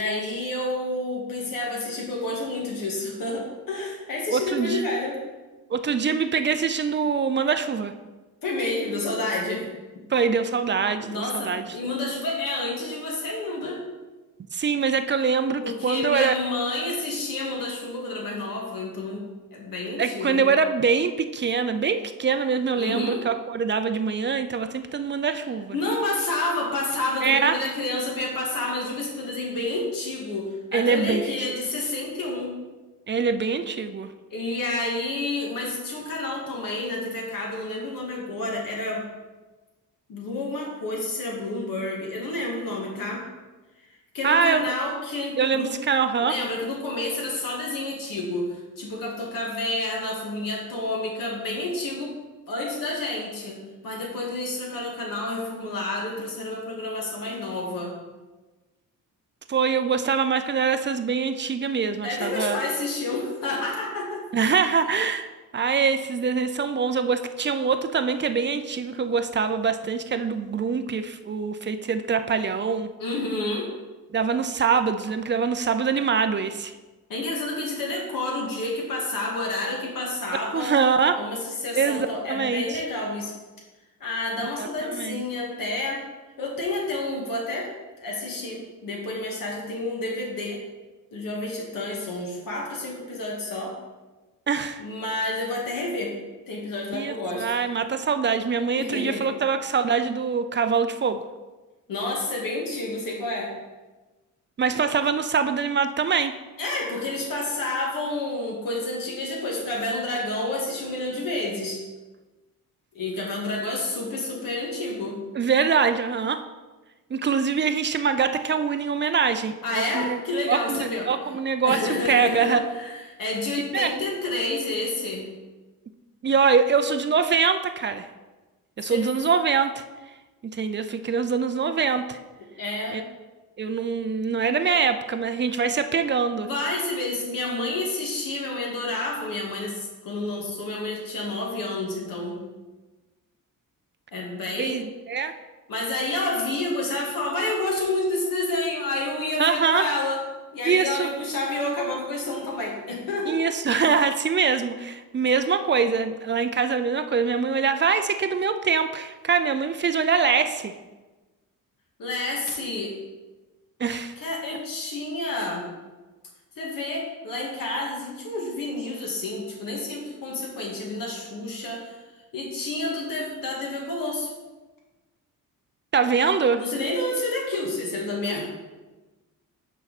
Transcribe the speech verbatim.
Aí eu pensei, ah, vou assistir porque eu gosto muito disso. Aí assisti Outro depois de dia, velho. outro dia me peguei assistindo Manda-Chuva. Foi meio, deu saudade. Pai, deu saudade, deu Nossa, saudade. e Manda-Chuva é antes de você ainda. Sim, mas é que eu lembro que quando Porque eu era. minha mãe assistia Manda-Chuva quando era mais nova, então é bem É que quando eu antigo. era bem pequena, bem pequena mesmo, eu lembro que eu Uhum. acordava de manhã e tava sempre tendo Manda-Chuva. Não passava, passava também quando era É, criança, eu ia passar, mas digo assim, que é um desenho bem antigo. ele Até é olhei aqui, bem. ele é de sessenta e um. Ele é bem antigo. E aí, mas tinha um canal também na T V a cabo, eu não lembro o nome agora, era Blue alguma coisa, se era Bloomberg, eu não lembro o nome, tá? Que era um Ah, eu, canal eu que lembro desse no, canal, aham. lembra que no começo era só desenho antigo, tipo Capitão Caverna, Formiga Atômica, bem antigo antes da gente. Mas depois eles trocaram o canal, reformularam e trouxeram uma programação mais nova. Foi, eu gostava mais quando era essas bem antigas mesmo, Até meus achava. pais assistiam. Ah, esses desenhos são bons. Eu gosto que tinha um outro também que é bem antigo que eu gostava bastante, que era do Grump, o Feiticeiro Trapalhão. Uhum. Dava nos sábados, lembro que dava no sábado animado esse. É engraçado que a gente até decora o dia que passava, o horário que passava, Aham, uma associação. Então, é bem exatamente. legal isso. Ah, dá uma Exatamente. saudadezinha até. Eu tenho até um. Vou até assistir depois de mensagem. Eu tenho um D V D do Jovens Titãs. São uns quatro ou cinco episódios só. Mas eu vou até rever. Tem episódios lá que eu Isso, ai, gosto. mata a saudade. Minha mãe outro dia falou que tava com saudade do Cavalo de Fogo. Nossa, é bem antigo, sei qual é. Mas passava no sábado animado também. É, porque eles passavam coisas antigas depois. Tipo, Cabelo Dragão eu assisti um milhão de vezes. E Cabelo Dragão é super, super antigo. Verdade, aham. Inclusive, a gente tem uma gata que é a Winnie em homenagem. Ah, Ó como, é? Que ó legal, como, você viu. ó como o negócio pega. É de E, oitenta e três esse. e ó, eu, eu sou de noventa, cara. Eu sou dos anos Você- noventa. Entendeu? Eu fui criança dos anos noventa. É. Eu não, não é da minha época, mas a gente vai se apegando. Vai, você vê. Minha mãe assistia, minha mãe adorava. Minha mãe, quando lançou, minha mãe tinha nove anos, então. É Pois bem. é. Mas aí ela via, gostava e falava, vai, eu gosto muito desse desenho. Aí eu ia ver com Aham, ela. E aí ela me isso. puxava e eu acabava gostando também. Isso, assim mesmo. Mesma coisa. Lá em casa, a mesma coisa. Minha mãe olhava, ah, esse aqui é do meu tempo. Cara, minha mãe me fez olhar Lassie. Lessie, cara, eu tinha. Você vê, lá em casa, assim, tinha uns vinis assim, tipo, nem sei o que aconteceu com ele. Tinha vindo da Xuxa e tinha do T- da T V Colosso. Tá vendo? Não sei nem de onde seria aquilo, não sei se era da minha.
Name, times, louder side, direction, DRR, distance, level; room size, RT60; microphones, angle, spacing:
voice 1, 0.0-5.2 8.4-9.7 11.0-13.8 15.6-20.4 22.8-23.2 25.7-32.6 34.3-39.0 40.1-43.2 43.9-45.7 46.2-52.2 52.5-57.9 62.0-64.2 73.0-73.7 77.1-80.8 81.1-83.4 84.0-86.0 86.4-87.7 88.0-90.6 91.1-93.7 94.8-96.1 96.5-97.5 98.7-99.3 101.9-103.5 106.6-111.8 113.0-115.2 119.6-121.1 121.6-125.2 128.8-129.2 132.6-133.0 136.4-142.4 144.1-144.8 145.7-150.2 150.5-153.4 162.0-163.0 164.2-165.6 166.6-172.0 172.3-174.3 176.6-178.5, left 2 dB, 70° left, -2 dB, 2.0 m, -29 dB
voice 2, 4.3-4.9 5.7-7.9 10.1-11.6 14.5-16.3 20.0-25.7 27.2-27.5 30.7-31.3 33.1-34.1 44.2-44.6 45.4-46.3 59.5-62.6 64.3-65.3 65.5-72.9 74.1-76.7 80.5-81.2 81.8-82.8 84.6-84.7 84.9-85.2 94.5-94.8 96.9-101.2 104.6-106.3 115.3-116.4 117.1-120.2 120.5-120.8 121.1-122.6 123.7-123.9 126.2-128.0 128.8-129.8 130.5-132.2 132.9-133.0 133.6-136.5 144.6-145.3 149.4-149.9 150.6-151.1 153.3-160.7 163.8-164.1 175.9-176.6, right 6 dB, 30° right, 9 dB, 0.5 m, -23 dB
9.6 x 5.7 x 4.2 m, 1.2 s
cardioid pair, 125°, 35 cm